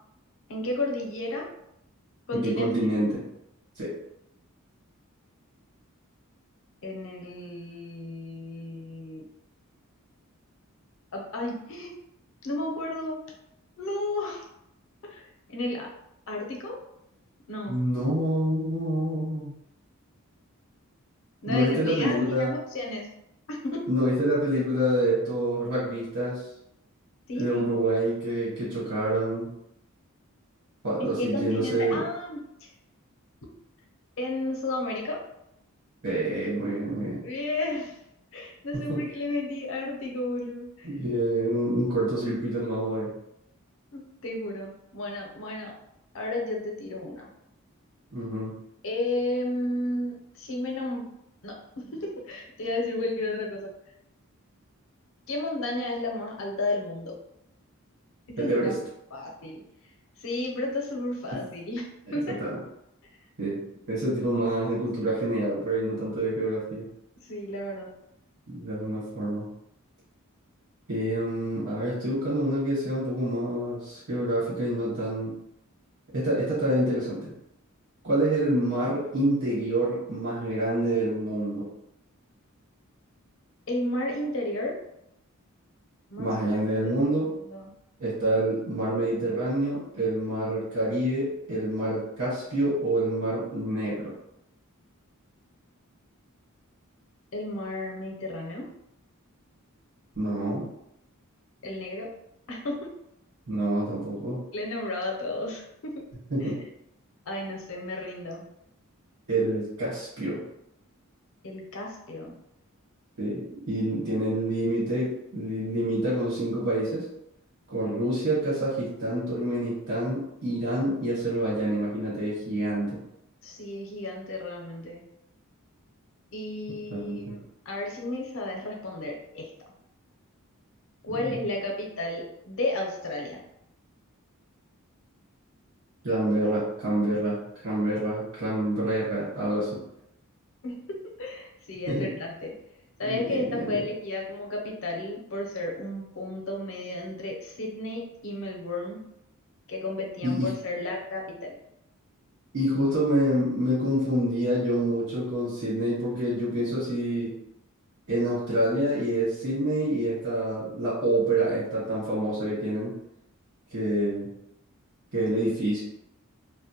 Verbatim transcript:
¿En qué cordillera? ¿En qué Continente. continente? Sí. En el... ah, Ay, no me acuerdo. No. ¿En el Á- Ártico? No. No. No, ¿No viste la diga, dígame película? opciones. ¿No viste la película de estos rugbyistas Sí, de sí. Uruguay que, que chocaron, pa- ¿En qué así continente? yéndose? Ah, en Sudamérica. Eh, muy bien, muy bien. Bien. No sé por qué le metí Ártico, boludo. Y, eh, un, un cortocircuito en más ahí. Te juro. Bueno, bueno, ahora yo te tiro una. Ujú. Em, si me nom- No, te iba a decir cualquier otra cosa. ¿Qué montaña es la más alta del mundo? Esta El sí está Everest. fácil. Sí, pero está súper fácil. Esa está. Sí. Ese tipo más de cultura general, pero ahí no tanto de geografía, Sí, la verdad. de alguna forma. Em, a ver, estoy buscando una que sea un poco más geográfica y no tan... Esta, esta está interesante. ¿Cuál es el mar interior más grande del mundo? El mar interior más Más grande grande del del mundo. mundo. Está el mar Mediterráneo, el mar Caribe, el mar Caspio o el mar Negro. El mar Mediterráneo. No, El negro. no, tampoco. Le he nombrado a todos. Ay, no sé, me rindo. El Caspio. El Caspio. Sí, y tiene límite, li- limita con cinco países, con Rusia, Kazajistán, Turkmenistán, Irán y Azerbaiyán, imagínate, es gigante. Sí, es gigante realmente. Y Totalmente. a ver si me sabes responder esto. ¿Cuál es Mm. la capital de Australia? Canberra, Canberra, Canberra, Canberra, algo así. Sí, acertaste. ¿Sabías que Bien, esta fue bien. elegida como capital por ser un punto medio entre Sydney y Melbourne, que competían por Y, ser la capital? y justo me, me confundía yo mucho con Sydney porque yo pienso así en Australia y es Sydney y esta, la ópera esta tan famosa que tienen, que, que el edificio.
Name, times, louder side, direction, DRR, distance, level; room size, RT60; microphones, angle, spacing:
voice 1, 0.5-1.5 2.3-2.7 6.8-9.2 11.1-12.0 12.4-13.2 13.8-14.5 15.0-15.9 16.3-16.8 17.5-17.8 21.4-23.1 23.5-23.9 27.3-27.8 31.0-32.7 34.2-35.2 37.2-38.0 38.3-40.9 43.9-45.7 46.1-47.3 48.8-51.1 51.4-51.6 51.8-53.7 55.3-57.2 58.4-58.8 59.1-59.6 60.2-62.4 67.2-67.9 83.7-84.8 86.1-87.1 87.4-87.7 97.3-98.7 101.6-102.1 102.5-102.9 104.5-106.1 106.4-106.5 107.3-108.4 111.4-112.4 123.4-125.0 126.3-129.5 131.0-133.4 140.6-142.5 143.0-149.0 149.7-151.6, left 2 dB, 65° left, 0 dB, 0.5 m, -33 dB
voice 2, 2.4-3.2 3.8-3.9 17.7-19.5 21.5-22.5 23.9-26.4 27.3-29.5 30.8-32.0 36.0-37.2 38.9-39.0 40.8-43.1 48.1-48.5 58.4-58.7 62.1-62.6 63.4-63.6 63.9-66.8 68.5-69.5 70.9-75.3 76.1-77.3 78.0-81.7 86.2-87.3 88.0-94.1 100.2-100.6 103.5-104.4 106.3-106.5 109.3-110.4 113.2-117.0 117.7-122.9 126.9-127.3 131.1-131.4 136.0-139.7 141.9-142.1 143.0-143.8 150.2-150.5 152.5-157.3 158.1-162.9 163.7-164.3 165.1-165.8, right 1 dB, 60° right, -9 dB, 1.1 m, -27 dB
2.2 x 2.0 x 2.7 m, 0.81 s
head